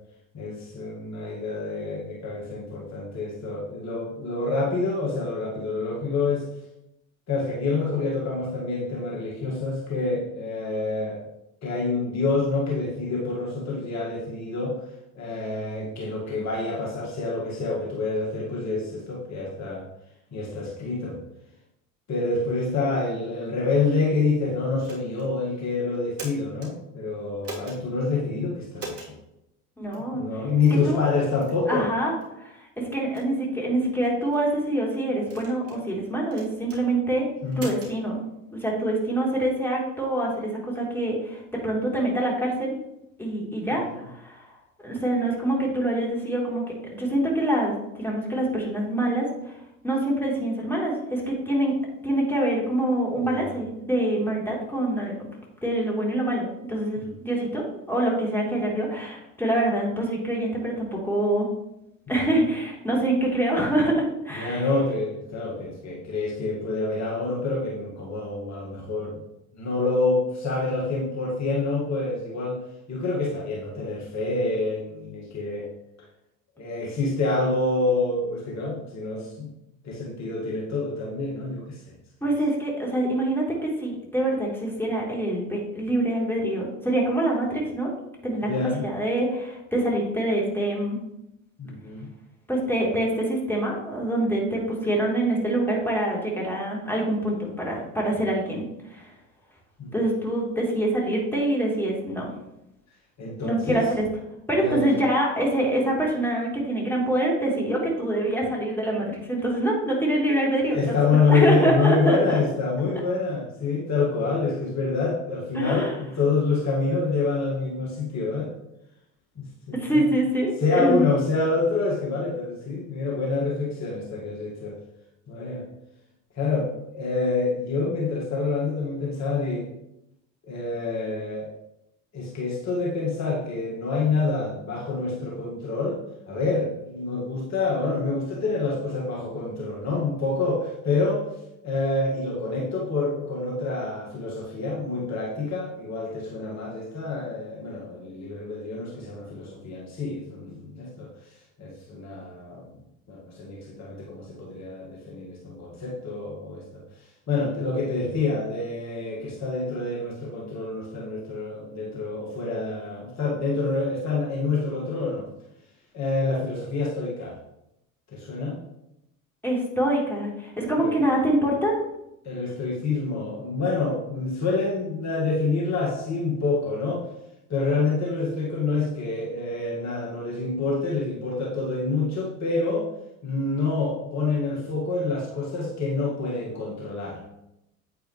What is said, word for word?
Es una idea de, de cabeza importante esto. Lo, lo rápido, o sea, lo rápido, lo lógico es, claro, es que aquí a lo mejor ya tocamos también temas religiosos que, eh, que hay un Dios, ¿no? Que decide por nosotros, ya ha decidido eh, que lo que vaya a pasar, sea lo que sea, o que tú vayas a hacer, pues ya es esto, que ya está, ya está escrito. Pero después está el, el rebelde que dice, no, no soy yo el que lo decido, ¿no? Pero, vale, tú no has decidido que estás aquí. No, No, es ni que tus tú, padres tampoco. ajá, es que ni siquiera, ni siquiera tú has decidido si eres bueno o si eres malo, es simplemente tu Ujú. destino. O sea, tu destino hacer ese acto o hacer esa cosa que de pronto te meta a la cárcel y, y ya. Ya. O sea, no es como que tú lo hayas decidido, como que yo siento que las, digamos que las personas malas no siempre deciden ser malas, es que tienen, tiene que haber como un balance Ya. de maldad con algo, de lo bueno y lo malo. Entonces, Ujú. Diosito, o lo que sea que haya yo, yo la verdad pues soy creyente, pero tampoco no sé en qué creo. Ya no, que, claro, que es que crees que puede haber algo, ¿no? Pero que n- como a lo mejor no lo sabes al cien por ciento, ¿no? Pues igual, yo creo que está bien, ¿no? Tener fe en, en que eh, existe algo, pues que claro, si no, es- ¿qué sentido tiene todo también, ¿no? Yo qué sé. Es que Pues es es que, o sea, imagínate que si de verdad existiera el be- libre albedrío, sería como la Matrix, ¿no? Tener la Ya. capacidad de, de salirte de este, mm, Ujú. pues de, de este sistema donde te pusieron en este lugar para llegar a algún punto, para, para ser alguien. Entonces tú decides salirte y decides, no, no quiero hacer Entonces, esto. Pero claro, entonces tú, ya ese, esa persona que tiene gran poder decidió que tú debías salir de la Matrix. Entonces no, no tienes libre albedrío, está entonces no. muy bien, muy buena, está muy buena, sí, tal cual, es que es verdad, al final todos los caminos llevan al mismo sitio, ¿eh? Sí, Sí, sí. sí, sí. Sea uno, El- sea el otro, es que vale, pero sí, mira, buena reflexión esta que has hecho. Vaya. Claro, eh, yo mientras estaba hablando también pensaba de, eh, es que esto de pensar que no hay nada bajo nuestro control, a ver, nos gusta, bueno, me gusta tener las cosas bajo control, ¿no? Un poco, pero, eh, y lo conecto por, con otra filosofía muy práctica, igual te suena más esta, eh, bueno, el libre albedrío no es que sea una filosofía en sí, es un, esto, es una, bueno, no sé ni exactamente cómo se podría definir esto, un concepto o esto. Bueno, te- lo que te decía, de que está dentro de nuestro control o no está en nuestro, dentro o fuera, está dentro, está en nuestro control o no. Eh, la filosofía estoica, ¿te suena? Estoica. Es como que nada te importa. El estoicismo, bueno, mm, suelen eh, definirla así un poco, ¿no? Pero realmente los estoicos no es que eh, nada no les importe, les importa todo y mucho, pero no ponen el foco en las cosas que no pueden controlar.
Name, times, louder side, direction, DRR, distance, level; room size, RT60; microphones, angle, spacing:
voice 1, 0.3-6.5 7.3-11.3 11.6-14.8 15.1-19.8 20.3-21.2 22.1-29.1 30.1-31.9 37.4-37.7 43.7-44.0 53.2-53.5 57.0-57.1 62.1-62.4 64.4-69.2 69.5-72.6 72.9-75.7 76.6-79.5 79.8-81.8 88.4-88.8 91.6-92.1 99.8-99.9 103.2-103.8 104.6-104.9 110.7-118.5 119.4-120.1 120.6-124.8 125.3-125.6 126.3-129.7 130.4-131.5 132.1-136.0 136.3-141.2 141.6-151.1 151.6-152.7 153.1-156.8 157.3-165.3 165.9-167.4 168.1-168.6 170.8-171.1 172.2-177.0 177.5-182.9 183.2-187.2, left 3 dB, 40° left, -2 dB, 2.1 m, -27 dB
sound 1, 24.8-25.3 25.9-26.7 27.4-27.8 28.8-29.1 29.9-30.1 30.6-30.9 31.4-31.6 32.2-32.3 32.9-33.2 34.0-34.4 35.2-35.8 36.3-36.8 37.5-37.9, right 3 dB, 35° right, 3.3 m, -40 dB
voice 2, 29.8-30.2 30.9-31.0 31.7-37.3 37.6-38.2 38.5-42.7 43.2-43.8 44.1-44.4 44.8-46.6 46.9-47.7 48.0-49.5 49.8-51.7 52.0-55.1 55.6-61.5 62.1-64.7 82.2-87.9 88.2-88.5 88.8-91.0 92.5-98.6 98.9-99.1 99.9-102.3 103.4-104.1 104.5-112.4 115.6-115.9 119.7-121.1 169.4-171.8, right 1 dB, 5° left, -4 dB, 3.6 m, -25 dB
9.1 x 8.7 x 3.3 m, 0.85 s
figure-of-eight pair, 65°, 43 cm